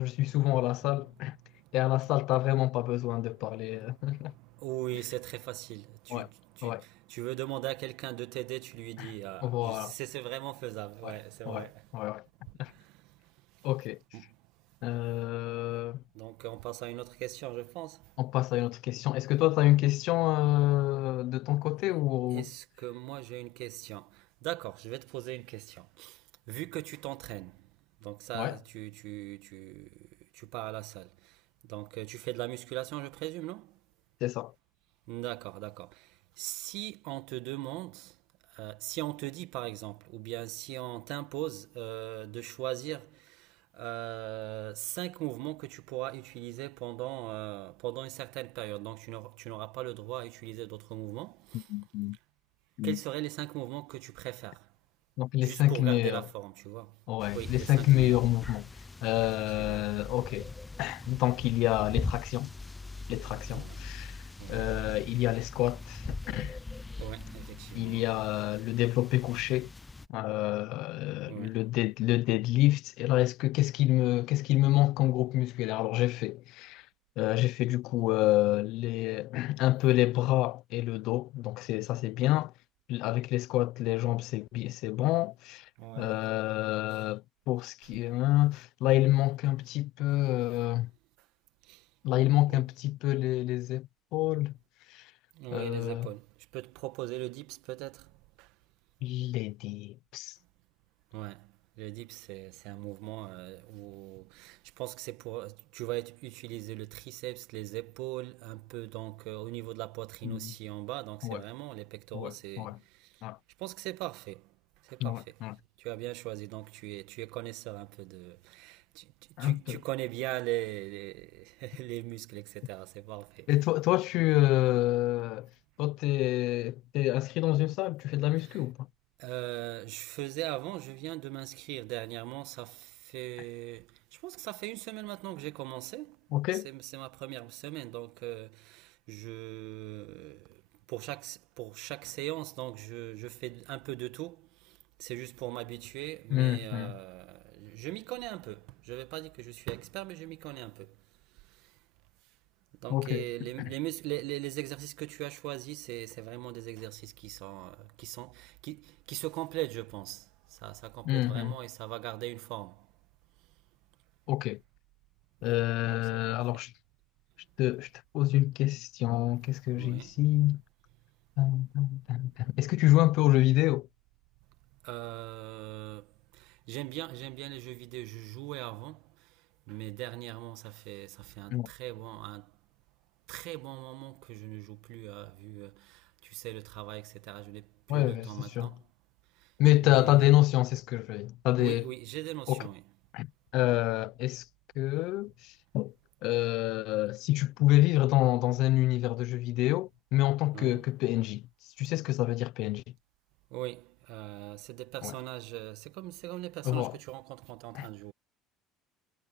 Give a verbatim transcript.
Je suis souvent à la salle. Et à la salle, t'as vraiment pas besoin de parler. euh. Oui, c'est très facile. Tu, Ouais, tu, ouais, tu veux demander à quelqu'un de t'aider, tu lui dis. ah, voilà. c'est c'est vraiment faisable. Ouais, Ouais, c'est ouais, vrai. ouais, ouais. Ok. Euh, Donc, on passe à une autre question, je pense. on passe à une autre question. Est-ce que toi, tu as une question euh, de ton côté ou... Est-ce que moi j'ai une question? D'accord, je vais te poser une question. Vu que tu t'entraînes, donc Ouais, ça, tu, tu, tu, tu pars à la salle. Donc, euh, tu fais de la musculation, je présume, non? c'est ça. D'accord, d'accord. Si on te demande, euh, si on te dit par exemple, ou bien si on t'impose euh, de choisir euh, cinq mouvements que tu pourras utiliser pendant, euh, pendant une certaine période, donc tu n'auras tu n'auras pas le droit à utiliser d'autres mouvements, quels seraient les cinq mouvements que tu préfères? Donc les Juste cinq pour garder la meilleurs, forme, tu vois. ouais, Oui, les les cinq cinq meilleurs. meilleurs mouvements. Euh, ok. Donc il y a les tractions, les tractions. Euh, il y a les squats, Oui, il effectivement. y a le développé couché, euh, Oui. le, dead- le deadlift. Et là, est-ce que qu'est-ce qu'il me qu'est-ce qu'il me manque comme groupe musculaire? Alors j'ai fait euh, j'ai fait du coup euh, les un peu les bras et le dos. Donc c'est ça c'est bien. Avec les squats, les jambes c'est bi- c'est bon. Ouais. Euh, pour ce qui est hein, là il manque un petit peu euh, là il manque un petit peu les, les épaules. Oui, les Euh, épaules. Je peux te proposer le dips peut-être? les dips. Ouais, le dips, c'est, c'est un mouvement euh, où je pense que c'est pour. Tu vas ut- utiliser le triceps, les épaules, un peu donc euh, au niveau de la poitrine Mm. aussi en bas. Donc c'est Ouais, vraiment les pectoraux. ouais, C'est, ouais, ouais, je pense que c'est parfait. C'est ouais, parfait. ouais. Tu as bien choisi. Donc tu es, tu es connaisseur un peu de. Tu, tu, Un tu- tu peu. connais bien les, les, les muscles, et cetera. C'est parfait. Et toi, toi tu euh, toi, t'es, t'es inscrit dans une salle, tu fais de la muscu ou pas? Euh, je faisais avant, je viens de m'inscrire dernièrement. Ça fait, je pense que ça fait une semaine maintenant que j'ai commencé. Ok, C'est, c'est ma première semaine, donc euh, je, pour chaque, pour chaque séance, donc je, je fais un peu de tout. C'est juste pour m'habituer, mais Mm, mm. euh, je m'y connais un peu. Je vais pas dire que je suis expert, mais je m'y connais un peu. Donc, Ok. et les, les, mus- les, les- les exercices que tu as choisis, c'est, c'est vraiment des exercices qui sont, euh, qui sont, qui, qui se complètent, je pense. Ça, ça complète Mm, vraiment mm. et ça va garder une forme. Ok. Donc, c'est Euh, alors, parfait. je, je te, je te pose une question. Qu'est-ce que j'ai Oui. ici? Est-ce que tu joues un peu aux jeux vidéo? Euh, j'aime bien, j'aime bien les jeux vidéo. Je jouais avant, mais dernièrement, ça fait, ça fait un Non. très bon, un très bon moment que je ne joue plus, euh, vu, euh, tu sais, le travail, et cetera. Je n'ai plus Ouais, le ouais, temps c'est sûr. maintenant. Mais t'as, t'as des Et notions, c'est ce que je veux dire. T'as oui, des... oui, j'ai des Ok. notions, oui. Euh, est-ce que euh, si tu pouvais vivre dans, dans un univers de jeux vidéo, mais en tant que, Oui. que P N J, tu sais ce que ça veut dire P N J? Oui, euh, c'est des Ouais. personnages, euh, c'est comme, c'est comme les personnages que Voilà. tu rencontres quand tu es en train de jouer.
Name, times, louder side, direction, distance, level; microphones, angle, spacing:
voice 1, 0.0-1.4 1.7-4.3 6.1-6.3 6.6-6.8 9.4-9.9 11.0-11.1 11.5-11.7 11.9-12.2 12.6-12.7 13.6-14.0 14.8-16.0 18.2-22.5 28.3-28.6 34.2-34.5 51.5-52.2 52.8-53.0 55.2-56.2 57.1-58.7 59.0-60.5 60.8-62.5 63.1-64.2 64.5-66.6 67.7-69.7 70.1-76.8 77.2-82.5 82.9-85.7 86.0-90.9 92.0-94.6 94.9-95.0 95.5-96.1 99.0-100.3 110.2-110.4 111.2-111.4 112.1-112.8 113.2-113.4 115.0-115.5 119.4-119.8 123.5-125.5 125.8-128.9 136.3-136.7 146.3-146.9 152.9-153.2 153.6-153.7 161.0-161.5 164.3-164.6 165.4-166.7 167.6-167.9 168.1-170.6 171.4-173.9 181.5-181.7 187.9-188.7 189.6-191.8 192.5-192.6 193.1-193.3 193.5-194.4 194.8-195.9 196.2-201.4 201.8-202.8 205.0-205.1 206.6-207.0 207.7-207.9, left 17 dB, 65° left, 0.7 m, -28 dB
voice 2, 4.3-11.9 12.7-12.9 14.1-14.3 16.1-18.0 22.3-26.2 26.5-27.6 28.0-30.1 30.3-31.1 31.7-33.7 35.1-36.1 36.4-38.1 38.5-43.5 43.8-51.7 52.8-54.6 55.4-56.9 57.3-58.2 59.2-59.8 63.5-63.8 64.4-64.7 67.0-68.0 71.3-71.6 85.8-86.3 91.7-91.8 92.5-92.6 95.4-96.2 96.5-98.1 98.4-98.5 101.1-101.5 101.8-112.7 113.6-114.4 114.9-115.3 115.8-119.1 119.4-123.5 128.4-128.6 129.2-136.2 136.5-140.6 140.9-144.4 145.0-150.9 152.8-160.2 160.5-162.8 165.8-166.5 169.8-170.1 174.8-176.1 176.4-179.0 179.7-182.5 183.3-187.7 187.9-188.8 189.8-190.3 191.6-192.8 200.5-200.8 203.5-208.1, right 19 dB, 75° right, 1.5 m, -40 dB
sound 1, 57.2-70.1, left 3 dB, 10° left, 0.5 m, -41 dB
cardioid pair, 130°, 0 cm